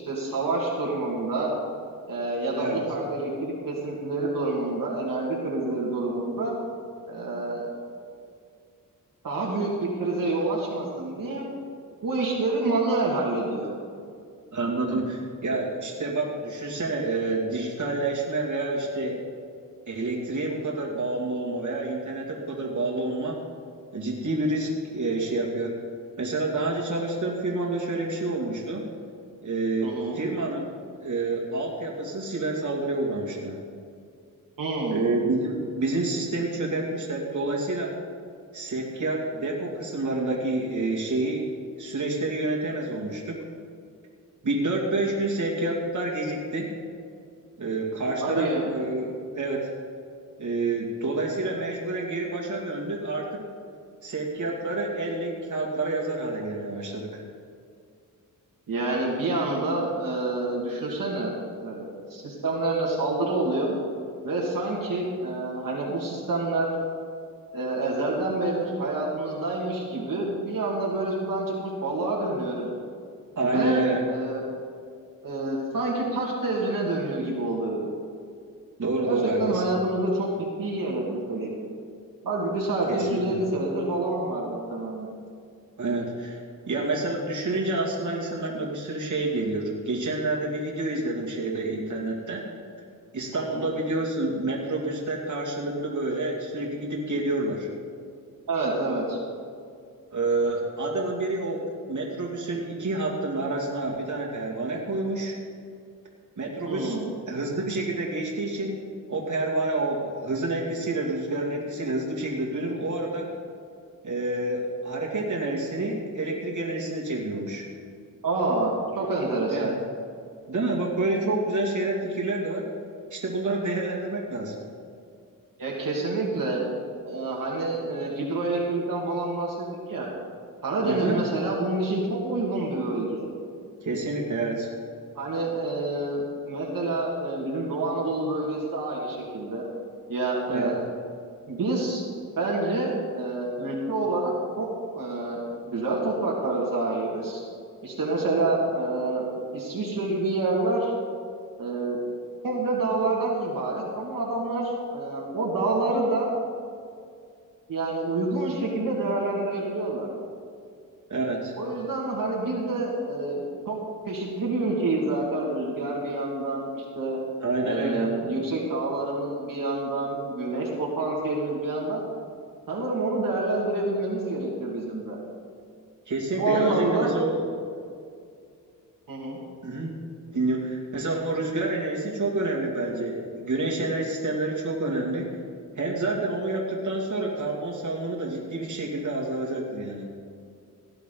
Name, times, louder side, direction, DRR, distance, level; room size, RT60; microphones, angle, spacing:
voice 1, 0.0-1.5 2.1-6.5 7.1-7.7 9.2-11.5 12.0-13.7 29.8-30.2 34.6-35.1 48.2-48.7 58.7-63.8 64.2-66.7 67.5-72.7 73.4-73.8 74.1-74.4 75.2-77.9 79.0-81.0 81.3-81.5 82.2-85.1 93.3-93.7 98.5-99.2 106.6-107.1 118.2-119.7 125.6-126.6 127.0-130.1 130.6-133.3 135.1-139.6 140.1-140.8 141.5-144.7 144.9-147.4 147.8-149.3 149.5-150.9 151.6-152.0 152.4-156.3 157.7-160.1 161.6-163.8 164.1-167.2 167.6-172.0 172.7-175.2 176.4-177.1 179.1-179.4, right 2 dB, 80° right, -4 dB, 2.3 m, -28 dB
voice 2, 14.5-19.2 19.9-23.4 23.9-25.8 26.2-28.9 29.4-30.7 31.0-33.6 34.9-37.9 38.5-41.4 41.8-43.4 44.4-46.7 47.6-49.7 50.4-53.4 54.0-57.1 73.4-74.0 78.8-79.8 82.9-83.3 85.8-92.4 93.1-97.7 100.1-105.3 106.4-107.0 107.3-108.8 109.1-113.3 114.0-117.7 119.5-119.8 120.5-122.7 123.1-124.5 130.8-131.2 133.8-134.7 140.5-140.8 161.1-161.5 167.4-168.1 176.1-177.4 179.6-180.0 180.3-185.4 185.8-190.1, right 2 dB, 60° right, -2 dB, 2.5 m, -28 dB
17.0 x 10.5 x 4.0 m, 2.3 s
wide cardioid pair, 80°, 33 cm